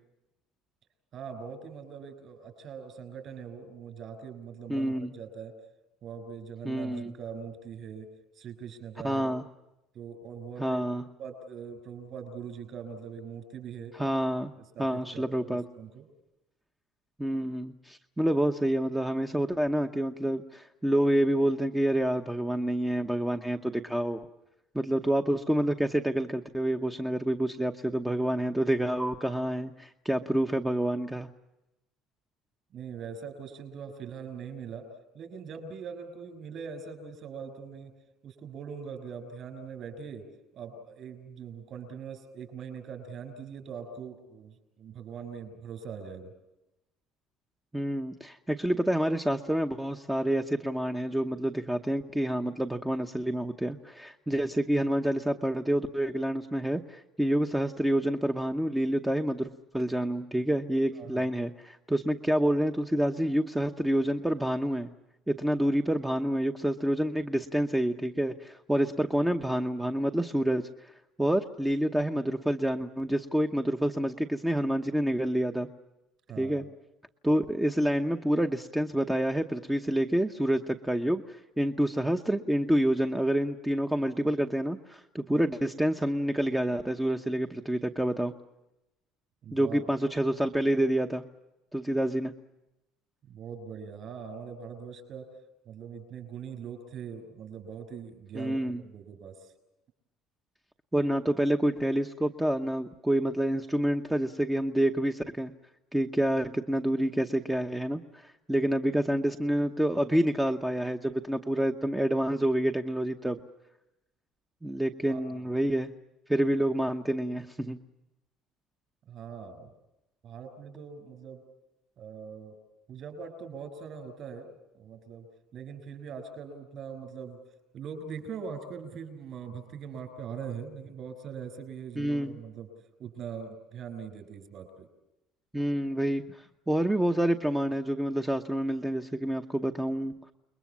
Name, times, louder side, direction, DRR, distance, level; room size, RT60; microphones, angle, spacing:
voice 1, 1.1-5.5 6.0-8.1 8.4-9.4 9.9-10.8 11.2-13.9 14.7-16.1 32.7-34.9 35.1-37.9 38.2-40.3 40.5-46.3 60.9-61.3 76.3-76.6 89.4-90.0 93.3-95.3 95.7-99.5 115.1-115.2 119.1-119.7 120.2-121.4 122.0-122.6 122.9-125.3 125.5-127.4 127.7-132.7 133.0-134.9, right 6 dB, 45° right, 10 dB, 6.3 m, -42 dB
voice 2, 4.7-5.1 6.6-7.1 9.0-9.4 10.6-11.0 13.9-14.5 14.8-15.6 17.2-24.3 24.7-31.3 47.7-59.5 59.7-64.9 65.3-70.7 71.2-75.7 76.4-76.6 77.2-88.3 89.5-91.2 91.7-92.3 98.3-98.8 100.9-105.5 105.9-113.4 114.6-115.9 116.3-117.8 132.0-132.4 135.5-140.1, right 1 dB, 5° right, 6 dB, 0.9 m, -28 dB
29.5 x 21.5 x 7.2 m, 0.93 s
cardioid pair, 145°, 0 cm